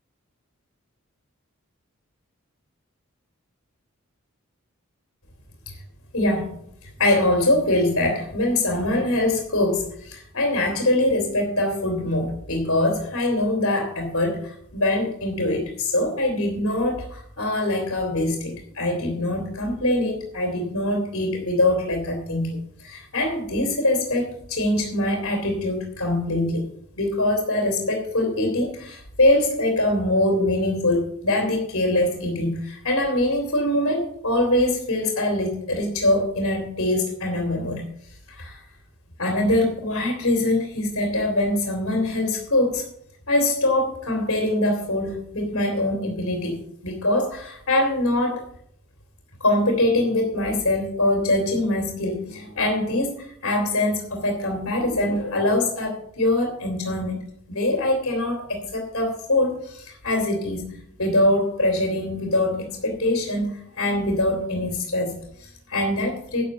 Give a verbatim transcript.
Yeah, I also feel that when someone else cooks, I naturally respect the food more because I know the effort went into it. So I did not uh, like uh, waste it. I did not complain it. I did not eat without like a thinking. And this respect changed my attitude completely because the respectful eating feels like a more meaningful than the careless eating, and a meaningful moment always feels a li- richer in a taste and a memory. Another quiet reason is that uh, when someone else cooks, I stop comparing the food with my own ability because I am not competing with myself or judging my skill, and this absence of a comparison allows a pure enjoyment where I cannot accept the food as it is without pressuring, without expectation, and without any stress. And that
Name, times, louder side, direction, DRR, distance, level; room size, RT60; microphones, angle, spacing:
voice 1, 6.1-6.6 7.0-26.7 27.0-37.8 38.4-38.6 39.2-42.8 43.3-48.4 49.4-57.2 57.5-63.5 63.8-66.4, left 1 dB, 75° left, 2 dB, 2.8 m, -23 dB
11.5 x 6.8 x 7.6 m, 0.69 s
head